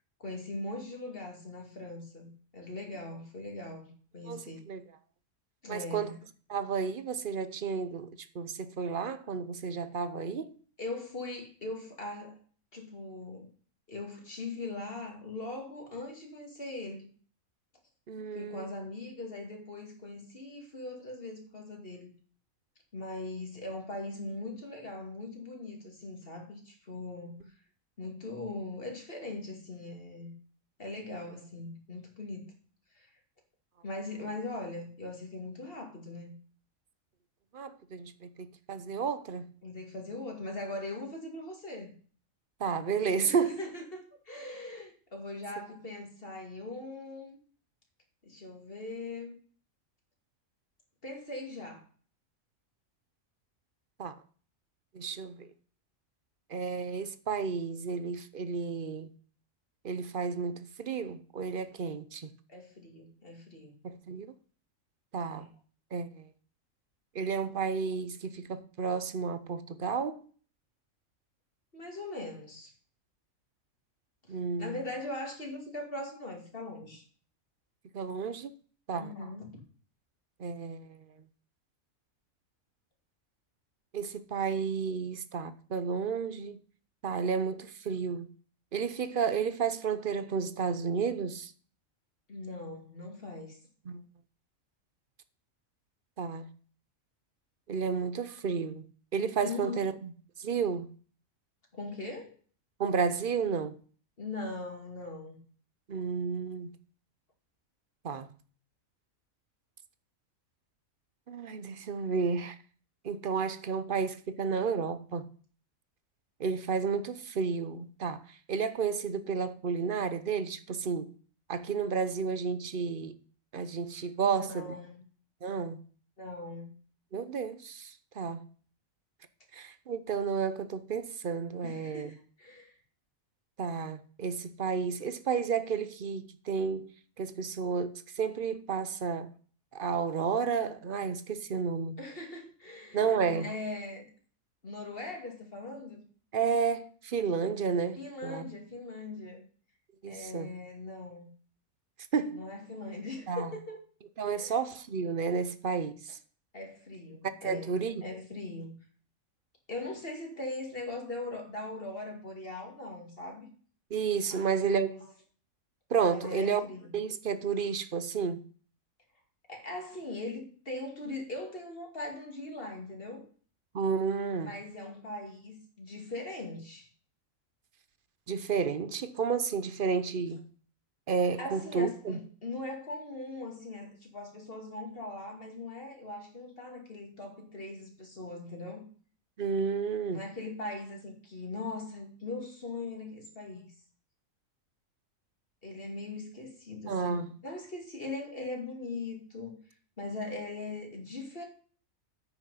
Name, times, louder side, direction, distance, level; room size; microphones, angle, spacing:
voice 1, 0.2-4.6 5.6-6.1 10.8-12.4 12.7-13.5 13.9-17.1 18.3-22.1 22.9-27.4 28.0-30.3 30.8-32.5 32.9-33.1 33.8-36.3 39.6-41.9 43.2-47.4 48.2-49.3 51.0-51.8 62.5-63.8 65.3-65.5 71.7-72.7 74.2-77.0 78.9-79.5 92.3-93.6 99.4-99.8 101.7-102.3 104.2-105.4 124.2-125.0 126.2-126.7 131.6-132.7 142.0-144.1 144.6-146.0 148.0-149.5 150.1-151.3 152.3-153.8 154.3-154.6 156.5-158.8 159.7-163.5 164.3-165.0 166.1-166.9 169.5-173.3 174.4-176.9 181.4-188.9 190.1-193.7 195.6-199.6 200.0-201.5, left 2 dB, 45° left, 2.7 m, -40 dB
voice 2, 4.3-4.8 5.7-6.2 6.5-10.6 18.1-18.7 37.5-39.5 42.6-43.6 54.0-54.2 54.9-55.5 56.5-59.1 59.8-62.3 63.8-64.3 65.1-65.5 65.9-66.3 67.1-70.2 74.3-74.8 77.9-78.5 78.9-79.1 80.4-81.1 83.9-86.6 87.0-88.3 88.7-91.5 93.9-94.0 96.2-96.5 97.7-100.1 100.4-100.9 102.8-103.8 105.9-106.7 108.0-108.3 111.3-112.6 113.0-115.3 116.4-121.1 121.5-123.2 123.5-124.8 125.4-125.8 127.1-128.5 129.5-132.1 133.6-136.9 137.2-139.3 139.7-142.0 142.9-143.5 146.3-148.5 150.0-150.5 152.1-152.4 153.3-153.5 154.2-156.2 157.4-158.1 163.9-164.9 165.9-166.6 166.9-168.4 173.7-174.5 178.3-180.4 181.1-182.2 189.4-190.2 196.9-197.3, right 6 dB, 45° right, 0.8 m, -32 dB
9.1 x 6.1 x 5.5 m
omnidirectional pair, 1.4 m